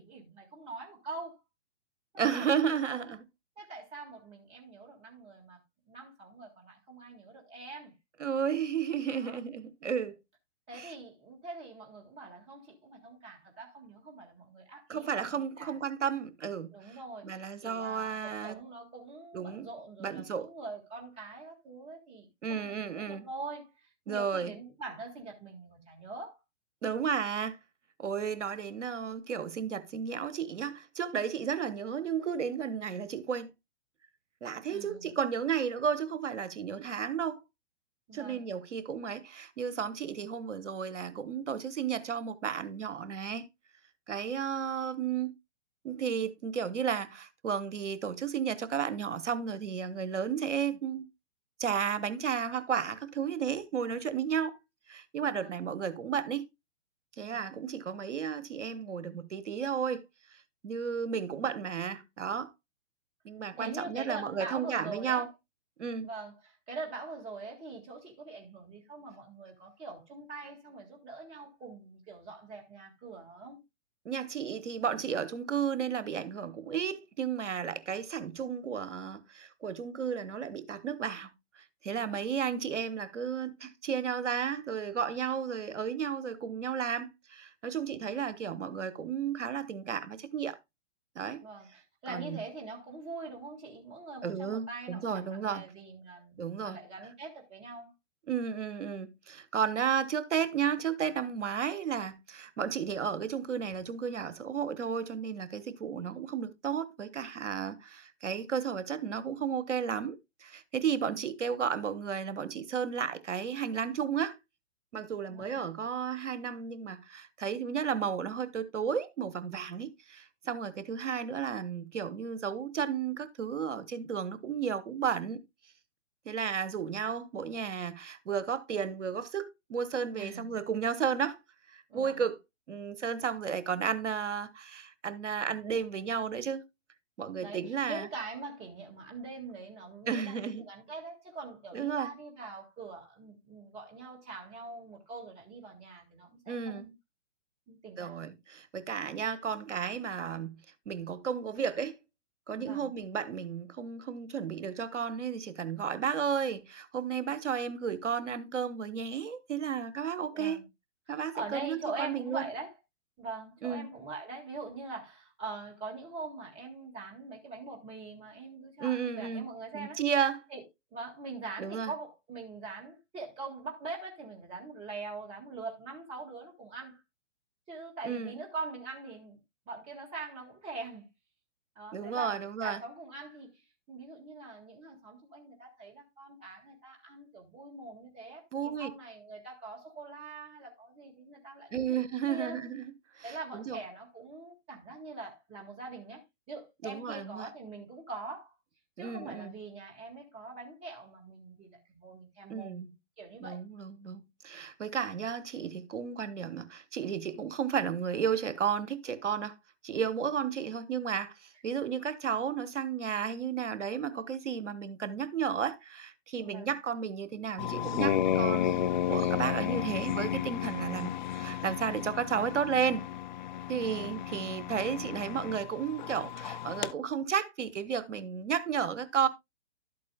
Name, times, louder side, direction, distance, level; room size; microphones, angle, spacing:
voice 1, 0.0-1.4 2.1-3.1 3.6-5.6 5.9-7.9 9.1-9.4 10.7-15.8 16.7-26.4 34.7-35.2 38.1-38.5 55.2-55.6 57.2-57.6 63.6-65.2 66.0-73.6 82.0-82.3 91.4-97.9 111.0-111.2 115.3-115.5 130.1-130.6 131.9-132.2 137.4-146.9 147.7-148.2 152.6-152.9 160.3-160.7 161.1-162.8 163.2-170.0 170.5-170.6 170.9-177.0 177.7-179.4 179.7-181.1 181.8-192.0 192.3-192.6 193.2-196.2 196.5-198.5 199.0-202.8 203.2-203.6 216.4-216.7 223.7-224.1, right 3 dB, 15° right, 1.9 m, -43 dB
voice 2, 2.2-3.3 8.2-10.2 10.7-10.9 14.9-17.0 17.2-18.6 19.3-19.7 20.0-20.5 22.4-23.2 24.1-24.5 26.8-27.6 28.0-33.5 34.4-37.4 38.1-43.5 44.1-45.3 45.8-51.1 51.6-54.6 54.9-56.5 57.2-60.1 60.6-62.5 63.2-65.3 65.8-66.1 74.0-81.3 81.5-90.6 91.1-91.4 92.1-92.4 94.2-95.6 96.4-96.8 98.3-114.4 114.9-125.4 126.2-131.4 131.7-132.4 132.7-136.6 137.2-138.1 140.1-140.7 141.7-142.1 146.5-146.9 148.0-150.6 150.9-152.0 152.5-160.6 161.1-162.5 163.6-163.9 168.8-169.5 169.7-170.4 171.6-171.9 178.0-178.4 181.9-182.8 188.5-188.9 191.7-193.8 196.8-197.5 199.0-199.5 202.5-202.9 203.4-209.5 209.8-223.1 223.7-229.3, right 7 dB, 70° right, 1.1 m, -33 dB
sound 1, 217.6-226.9, left 10 dB, 40° left, 0.4 m, -32 dB
12.0 x 8.5 x 2.3 m
figure-of-eight pair, 125°, 37 cm